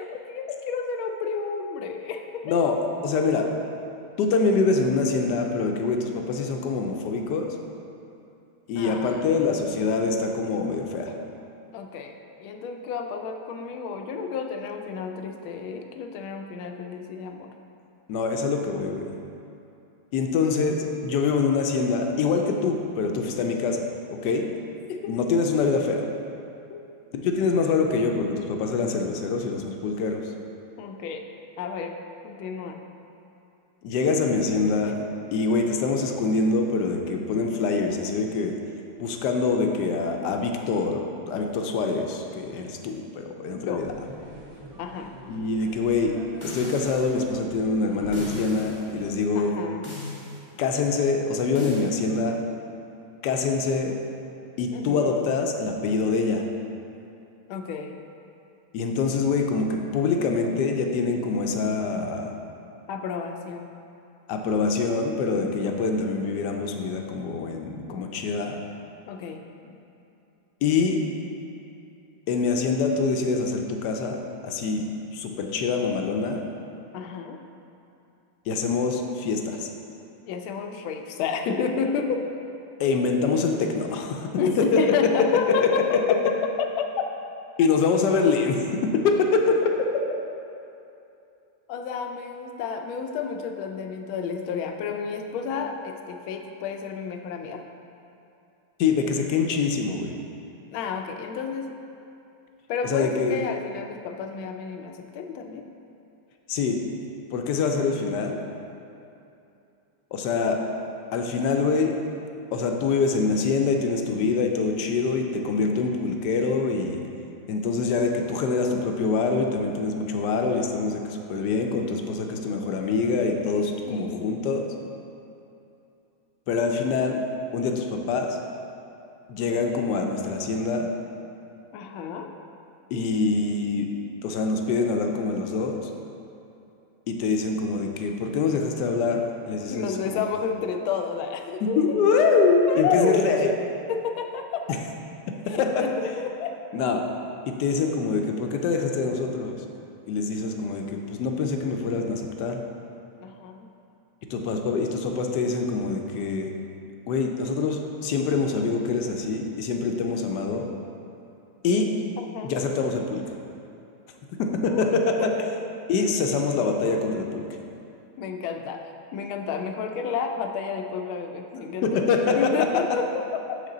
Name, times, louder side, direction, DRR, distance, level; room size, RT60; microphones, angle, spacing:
voice 1, 0.0-2.6 8.8-9.4 11.7-17.5 24.9-25.2 26.7-26.9 30.8-31.2 31.6-32.8 43.5-43.9 44.8-45.1 49.4-49.9 54.7-55.2 57.5-58.0 62.9-63.7 69.1-69.8 76.9-77.4 80.2-82.3 84.4-87.1 87.6-87.7 91.7-97.6 100.7-101.7 102.7-105.7 123.9-124.6 131.7-132.3 139.6-141.8 142.7-143.3 143.9-144.8 145.5-146.5 150.4-150.7 153.2-153.7 162.2-162.5 164.7-165.6 168.2-173.6, left 6 dB, 90° left, 5 dB, 1.4 m, -30 dB
voice 2, 2.4-2.8 3.0-3.5 4.2-7.6 8.7-11.1 18.1-19.1 20.1-23.8 24.1-24.5 25.1-26.1 27.1-30.2 33.8-35.0 35.3-38.5 39.0-43.9 45.3-46.1 46.4-49.5 50.6-52.4 53.2-54.0 54.6-56.5 58.7-62.3 64.3-68.6 70.6-71.0 72.3-74.8 75.1-76.4 78.5-79.7 82.8-84.3 84.6-84.8 85.5-86.2 87.6-89.9 98.8-100.2 102.8-103.4 106.5-106.8 107.3-108.4 110.1-110.6 111.1-112.0 112.5-117.0 117.5-124.7 126.5-127.3 127.5-128.4 129.3-130.9 132.9-133.9 134.2-135.9 137.1-140.2 141.6-143.5 145.5-145.8 146.7-147.0 147.5-149.6 150.1-152.6 154.3-156.5 157.1-160.7 161.6-161.9 162.4-163.2 164.4-165.3 165.9-167.4 171.8-172.5, left 4 dB, 75° left, 3 dB, 1.0 m, -25 dB
sound 1, 43.8-49.2, equal, 50° right, 1.6 m, -44 dB
sound 2, 46.4-47.2 48.1-48.8 49.8-50.4 51.5-51.9, left 3 dB, 30° left, 0.6 m, -37 dB
6.6 x 6.4 x 3.9 m, 2.7 s
omnidirectional pair, 2.2 m